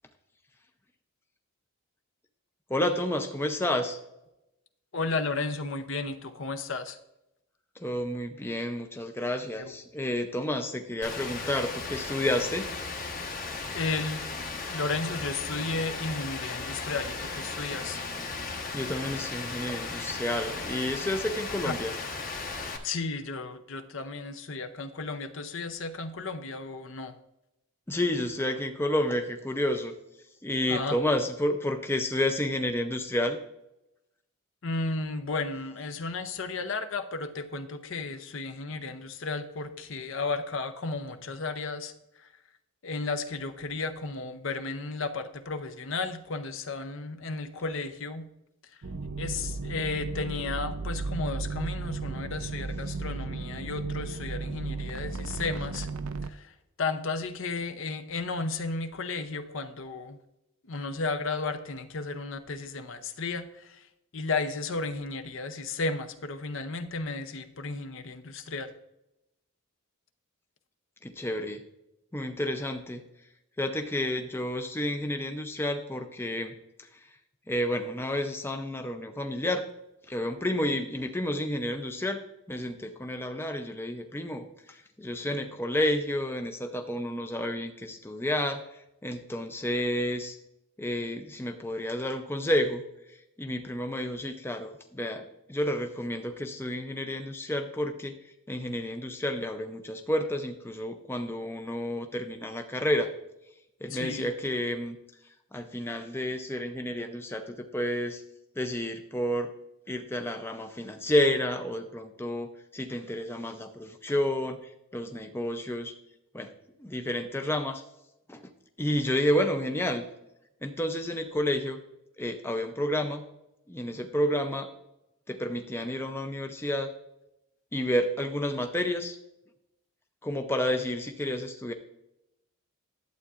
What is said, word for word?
Hola Tomás, ¿cómo estás? Hola Lorenzo, muy bien. ¿Y tú cómo estás? Todo muy bien, muchas gracias. Eh, Tomás, te quería preguntar, ¿tú qué estudiaste? El, Lorenzo, yo estudié ingeniería industrial. ¿Y tú qué estudias? Yo también estoy en ingeniería industrial. ¿Y estudiaste aquí en Ah, Colombia? sí, yo, yo también estudié acá en Colombia. ¿Tú estudiaste acá en Colombia o no? Sí, yo estoy aquí en Colombia, qué curioso. Y Ah, Tomás, ¿por, por qué estudiaste ingeniería industrial? mm, bueno, es una historia larga, pero te cuento que estudié ingeniería industrial porque abarcaba como muchas áreas en las que yo quería como verme en la parte profesional cuando estaba en en el colegio. Es, eh, tenía pues como dos caminos, uno era estudiar gastronomía y otro estudiar ingeniería de sistemas. Tanto así que eh, en once en mi colegio, cuando uno se va a graduar, tiene que hacer una tesis de maestría y la hice sobre ingeniería de sistemas, pero finalmente me decidí por ingeniería industrial. Qué chévere, muy interesante. Fíjate que yo estudié ingeniería industrial porque, eh, bueno, una vez estaba en una reunión familiar y había un primo y, y mi primo es ingeniero industrial. Me senté con él a hablar y yo le dije, primo, yo estoy en el colegio, en esta etapa uno no sabe bien qué estudiar, entonces, eh, si me podrías dar un consejo. Y mi primo me dijo, sí, claro, vea, yo le recomiendo que estudie ingeniería industrial porque la ingeniería industrial le abre muchas puertas, incluso cuando uno termina la carrera. Él me decía Sí, que mm, al final de estudiar ingeniería industrial tú te puedes decidir por irte a la rama financiera o de pronto si te interesa más la producción, los negocios, bueno, diferentes ramas. Y yo dije, bueno, genial. Entonces en el colegio eh, había un programa y en ese programa te permitían ir a una universidad y ver algunas materias como para decidir si querías estudiar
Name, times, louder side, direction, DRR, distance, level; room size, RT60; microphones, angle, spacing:
voice 1, 2.7-4.0 7.8-12.7 18.7-21.9 27.9-29.9 30.4-33.4 71.0-71.6 72.1-73.0 73.6-76.6 76.9-77.2 77.5-79.6 80.1-82.2 82.5-90.4 90.8-92.8 93.1-103.1 103.8-105.0 105.5-108.2 108.6-109.5 109.9-115.9 116.3-116.5 116.8-117.8 118.3-118.4 118.8-120.0 120.6-121.8 122.2-123.2 123.7-124.7 125.3-126.9 127.7-129.2 130.2-131.7, left 1 dB, 10° left, 6 dB, 0.5 m, -30 dB
voice 2, 4.9-7.0 9.6-9.7 13.7-14.3 14.7-18.0 21.6-21.8 22.8-27.1 30.7-31.0 34.6-41.9 42.2-42.3 42.8-48.2 49.2-55.9 56.3-60.2 60.7-63.9 64.1-68.7 103.9-104.3, left 3 dB, 55° left, 9 dB, 0.6 m, -33 dB
Rain, 11.0-22.8, left 4 dB, 40° left, 1.0 m, -36 dB
sound 1, 48.8-56.3, right 3 dB, 80° right, 0.6 m, -34 dB
11.5 x 8.1 x 2.4 m, 0.87 s
head